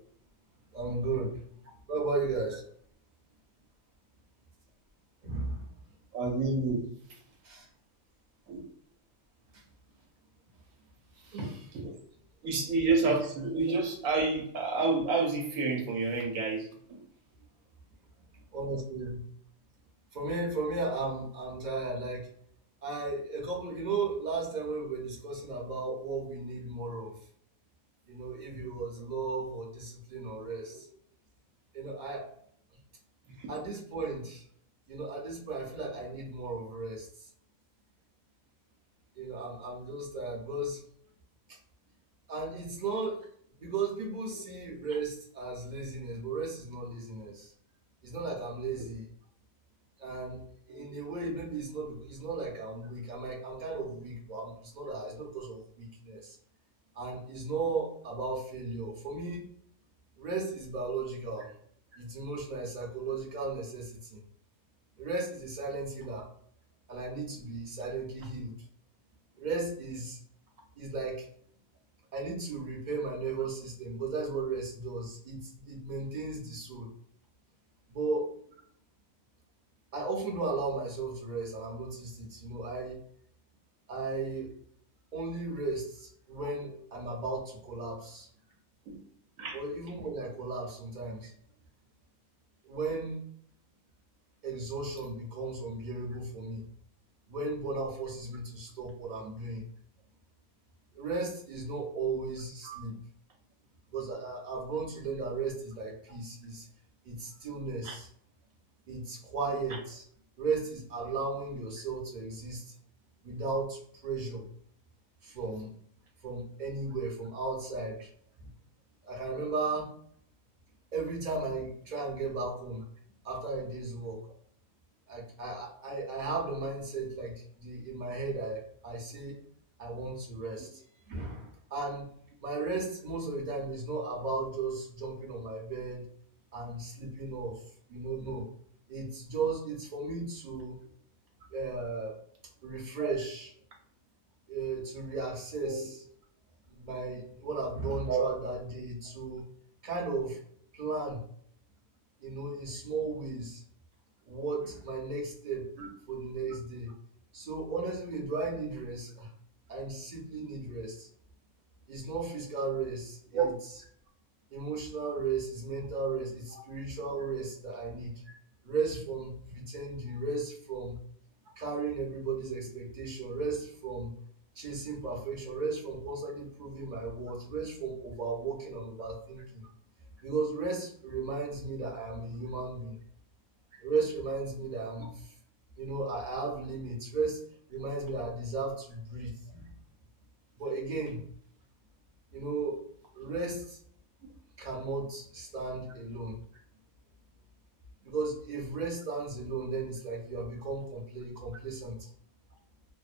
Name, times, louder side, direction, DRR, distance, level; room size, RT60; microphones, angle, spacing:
voice 1, 0.7-1.3 1.9-2.6 5.2-5.6 9.5-9.6 11.3-11.7 18.5-19.2 20.1-22.3 22.8-27.1 28.1-30.9 31.7-32.3 33.5-34.4 34.9-37.3 39.2-40.8 42.3-43.2 43.6-47.5 48.0-49.1 50.0-50.4 50.7-56.4 57.0-59.4 60.2-61.5 62.0-64.2 65.0-66.3 66.9-68.5 69.4-70.2 70.8-71.3 72.1-76.9 77.9-78.3 79.9-83.0 83.9-84.5 85.1-88.3 89.5-91.3 92.6-93.2 94.4-96.6 97.3-99.6 100.9-103.0 103.9-106.7 107.0-108.1 108.9-110.0 110.4-112.7 113.2-114.5 115.2-115.7 116.2-118.1 119.0-119.9 120.9-122.8 123.2-124.2 125.1-129.4 129.8-130.7 131.1-132.1 132.4-136.0 136.5-137.5 137.9-138.5 138.9-140.8 141.5-142.2 142.6-143.5 144.5-146.0 146.7-149.4 149.8-150.4 150.7-151.2 152.2-153.6 154.3-155.7 156.1-156.9 157.3-159.3 159.7-161.1 161.9-163.8 164.5-168.1 168.6-171.0 171.6-174.1 174.6-179.6 180.2-183.0 183.8-185.3 185.8-187.4 187.7-189.6 190.6-191.2 192.3-192.8 193.1-193.8 194.6-196.4 198.0-202.1, right 3 dB, 50° right, -2 dB, 0.5 m, -35 dB
voice 2, 6.1-6.9 8.5-8.6 11.4-11.9 12.4-17.0 33.4-33.5 44.3-44.4 50.7-50.8 86.6-86.7 88.9-89.0 89.4-89.6 102.6-102.7 107.8-107.9 143.0-143.1 145.6-145.8 148.1-148.4 155.8-155.9 163.3-163.5 166.5-166.6, right 4 dB, 80° right, 0 dB, 1.0 m, -30 dB
2.6 x 2.1 x 2.4 m, 0.64 s
omnidirectional pair, 1.4 m